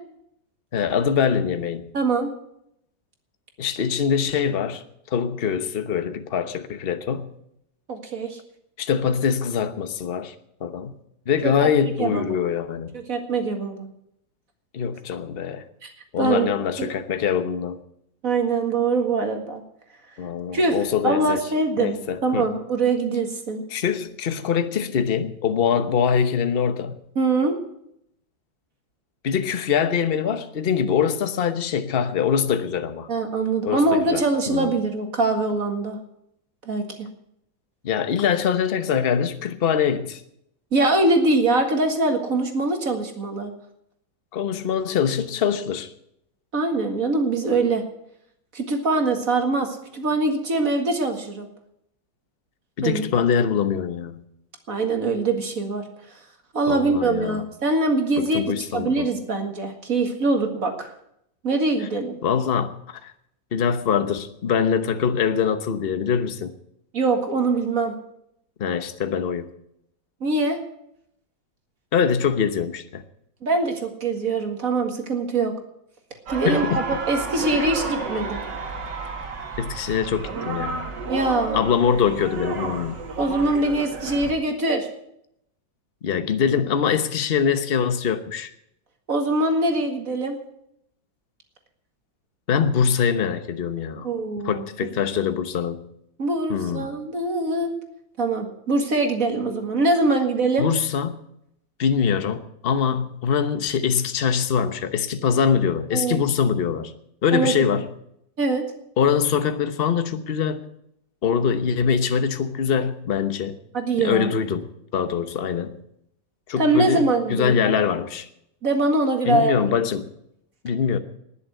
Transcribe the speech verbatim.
Eee, adı Berlin yemeği. Tamam. İşte, içinde şey var, tavuk göğsü, böyle, bir parça, bir fileto. Okay. İşte, patates kızartması var falan ve Çökertme gayet kebabı. doyuruyor yani. Çökertme kebabı. Yok canım be. Onlar ne anlar çökertme kebabından? Aynen, doğru bu arada. Vallahi Küf olsa da ama yesek. şeydi, Neyse. Hı. tamam buraya gidersin. Küf, Küf Kolektif dediğin o boğa, boğa heykelinin orada. Hı. Bir de Küf Yer Değirmeni var. Dediğim gibi orası da sadece şey kahve. Orası da güzel ama. Ha, anladım. Orası ama da orada güzel. çalışılabilir o kahve olanda. Belki. Ya illa çalışacaksan kardeşim kütüphaneye git. Ya öyle değil ya. Arkadaşlarla konuşmalı çalışmalı. Konuşmalı çalışır, çalışılır. Aynen canım, biz öyle. Kütüphane sarmaz. Kütüphaneye gideceğim, evde çalışırım. Bir de Hani. kütüphanede yer bulamıyorsun ya. Aynen, öyle de bir şey var. Vallahi Vallahi bilmiyorum ya. ya. Seninle bir geziye Bıktım bu de İstanbul'dan. çıkabiliriz bence. Keyifli olur bak. Nereye gidelim? Vallahi bir laf vardır. Benle takıl evden atıl diye, bilir misin? Yok, onu bilmem. Ha işte ben oyum. Niye? Öyle de çok geziyorum işte. Ben de çok geziyorum. Tamam, sıkıntı yok. Gidelim. Kapa- Eskişehir'e hiç gitmedim. Eskişehir'e çok gittim ya. Ya Ablam orada okuyordu benim. Hmm. o zaman beni Eskişehir'e götür. Ya gidelim ama Eskişehir'in eski havası yokmuş. O zaman nereye gidelim? Ben Bursa'yı merak ediyorum ya. Oo. Ufak tefek taşları Bursa'nın. Bursa'nın. Tamam. Bursa'ya gidelim o zaman. Ne zaman gidelim? Bursa bilmiyorum ama oranın şey eski çarşısı varmış ya. Eski pazar mı diyorlar? Eski Evet. Bursa mı diyorlar? Öyle bir Evet. şey var. Evet. Oranın sokakları falan da çok güzel. Orada yeme içme de çok güzel bence. Hadi ya. Öyle duydum daha doğrusu, aynen. Çok Tam ne böyle zaman güzel gidelim? yerler varmış. De bana, ona göre Bilmiyorum ayarlayayım. bacım. Bilmiyorum.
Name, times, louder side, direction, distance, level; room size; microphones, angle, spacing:
voice 1, 0.7-1.9 3.6-4.8 5.1-7.3 8.8-10.3 10.6-10.9 11.3-12.9 14.7-15.6 16.1-17.8 20.2-21.5 21.8-22.5 23.7-27.0 29.2-33.1 33.6-34.8 37.8-40.2 44.3-45.9 52.8-54.2 56.7-57.4 58.2-59.1 61.8-61.9 62.2-63.1 63.5-66.5 68.6-69.5 71.9-73.0 76.4-76.8 79.6-80.9 81.5-83.0 86.0-88.5 92.5-94.1 94.4-95.8 96.5-96.9 100.6-101.2 101.8-106.9 107.2-107.9 109.0-110.7 111.2-113.6 114.0-115.8 116.5-118.3 119.2-120.1 120.6-121.0, left 7 dB, 40° left, 1.0 m, -23 dB
voice 2, 1.9-2.3 7.9-8.4 11.4-11.7 12.0-12.2 13.1-13.9 15.8-15.9 16.2-16.5 16.8-16.9 18.2-19.6 20.5-20.7 21.0-23.6 27.2-27.6 33.1-36.0 36.7-37.1 40.7-43.5 46.5-47.8 48.5-51.5 52.8-53.0 54.7-55.8 56.5-60.9 61.4-62.2 66.9-67.9 70.2-70.6 73.4-75.5 76.3-78.4 81.1-81.6 83.2-84.9 89.1-90.4 94.0-94.6 96.2-97.7 98.2-100.7 105.9-106.2 107.3-107.7 108.4-108.7 113.7-114.3 116.6-117.8 118.6-119.6, right 3 dB, 45° right, 2.2 m, -23 dB
sound 1, 76.3-84.3, right 4 dB, 65° right, 2.6 m, -31 dB
19.5 x 7.2 x 8.2 m
omnidirectional pair, 2.1 m